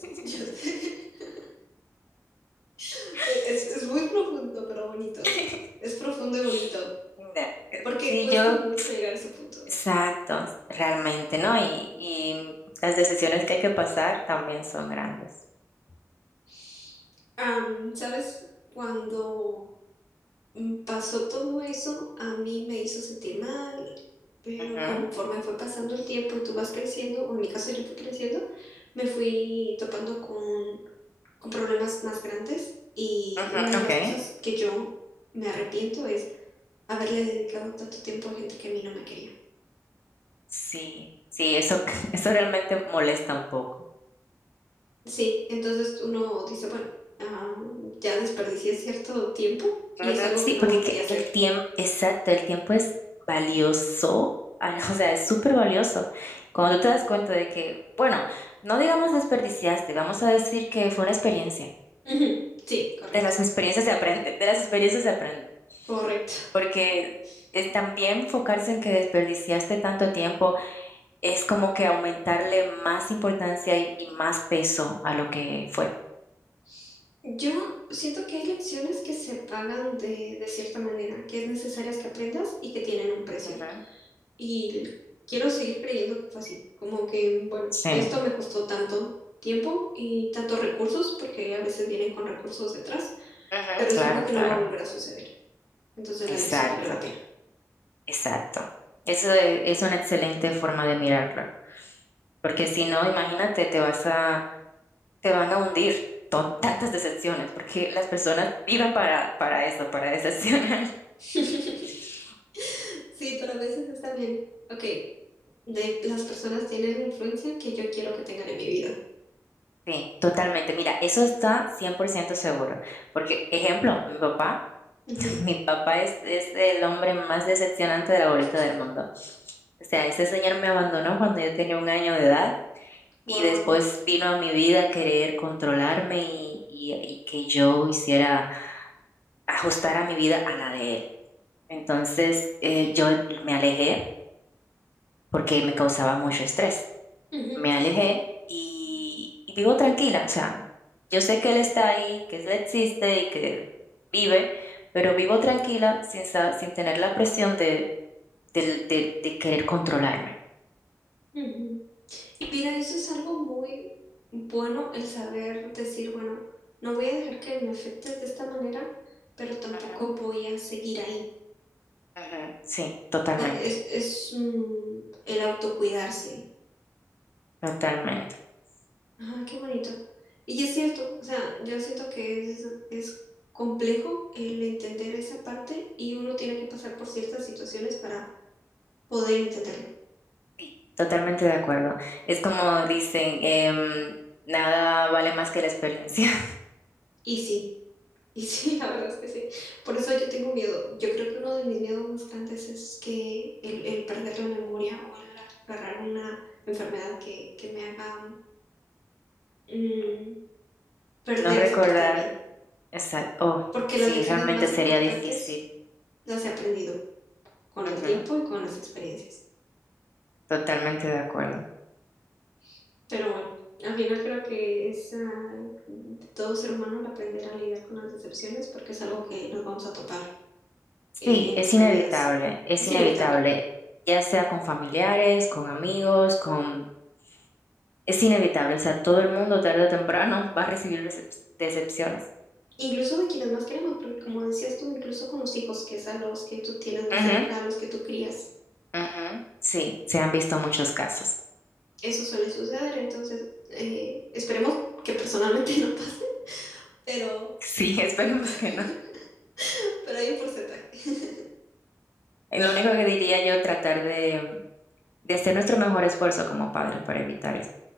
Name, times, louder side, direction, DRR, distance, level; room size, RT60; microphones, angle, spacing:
voice 1, 0.2-1.5 2.8-5.3 5.8-6.9 7.8-9.7 16.5-17.0 17.4-18.4 18.7-19.7 20.5-23.9 24.4-30.8 31.4-32.7 33.0-34.9 35.3-36.4 36.9-39.3 45.0-46.8 47.2-49.7 50.0-51.2 62.0-62.3 62.7-63.2 65.9-66.5 67.2-67.4 76.7-77.0 77.2-84.1 84.4-84.9 85.3-89.1 89.4-95.2 96.0-97.2 111.2-111.9 112.5-114.4 114.8-115.0 115.7-118.9 125.1-125.3 133.3-133.8 147.3-147.7 161.3-161.8 162.1-163.9 164.3-166.4 166.8-168.9 169.4-171.2 173.4-176.4 179.2-179.9 180.5-183.1 183.5-188.2 189.1-189.8 197.2-197.6 198.4-206.3 206.7-208.3 209.7-210.4 211.2-212.3 213.7-215.5 216.3-216.9 217.8-219.2 222.6-222.8 223.1-223.5 223.8-230.3 231.2-232.2 232.8-233.3 242.8-247.7 248.0-248.4 252.0-254.7 255.0-257.5 258.4-259.2 259.6-261.4 262.6-262.8, equal, 60° left, -7 dB, 1.0 m, -30 dB
voice 2, 5.2-5.6 6.5-6.7 7.2-7.8 8.1-8.9 9.7-12.5 12.8-15.3 24.6-25.0 33.4-34.1 40.5-41.1 41.4-43.6 50.0-50.3 50.7-52.9 53.3-54.3 54.6-61.7 63.1-65.9 66.5-67.1 67.5-71.0 71.2-75.9 83.6-83.8 87.7-88.1 93.5-94.5 96.3-96.7 98.1-98.7 99.1-101.9 102.4-104.4 105.2-106.0 106.3-110.9 112.0-112.3 119.9-124.6 125.2-129.4 129.9-133.0 133.3-138.9 139.5-141.0 141.7-144.0 145.3-146.8 147.6-148.2 148.5-149.3 149.6-150.5 151.1-153.6 154.1-157.8 158.5-159.1 159.4-160.3 169.9-170.1 172.2-173.6 177.6-178.3 190.6-190.7 191.0-194.1 194.5-196.5 211.4-212.3 212.9-213.6 214.1-215.6 217.8-218.2 220.5-221.7 231.3-233.6 234.1-236.8 238.1-241.2 241.6-242.2 247.1-247.4 248.9-251.3 257.6-258.8 262.5-264.6 265.3-267.7, left 1 dB, 40° left, 3 dB, 0.3 m, -25 dB
3.3 x 2.0 x 3.1 m, 0.86 s
wide cardioid pair, 40°, 6 cm